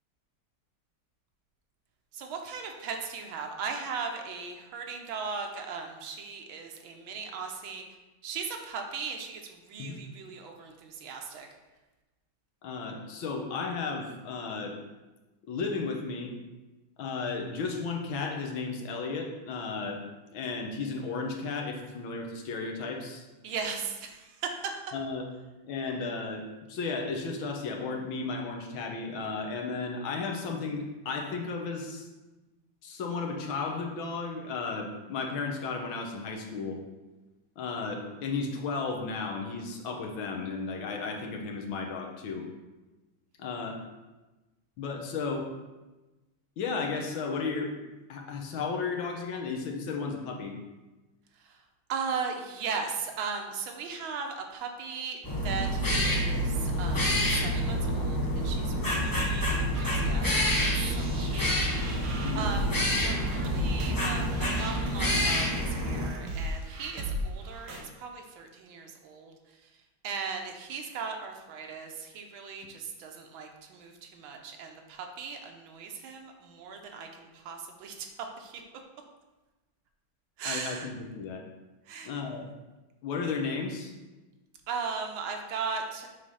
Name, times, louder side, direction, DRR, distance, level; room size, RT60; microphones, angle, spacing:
voice 1, 2.1-7.8 8.2-11.5 23.4-24.4 51.9-62.7 63.0-69.3 70.0-78.6 80.4-80.9 81.9-82.1 84.7-86.1, right 5 dB, 90° right, 3 dB, 1.6 m, -38 dB
voice 2, 12.6-14.8 15.5-16.3 17.0-20.0 20.3-23.2 24.9-25.2 25.6-32.1 32.8-36.8 37.6-42.5 43.4-43.8 44.8-45.5 46.6-47.8 48.1-50.5 62.2-62.5 80.4-81.4 82.1-82.5 83.0-83.9, left 4 dB, 85° left, 2 dB, 1.7 m, -34 dB
sound 1, 55.2-66.1, equal, 30° left, 0.3 m, -28 dB
sound 2, 59.7-67.8, right 1 dB, 65° right, 1.7 m, -37 dB
7.5 x 3.3 x 5.5 m, 1.1 s
omnidirectional pair, 2.2 m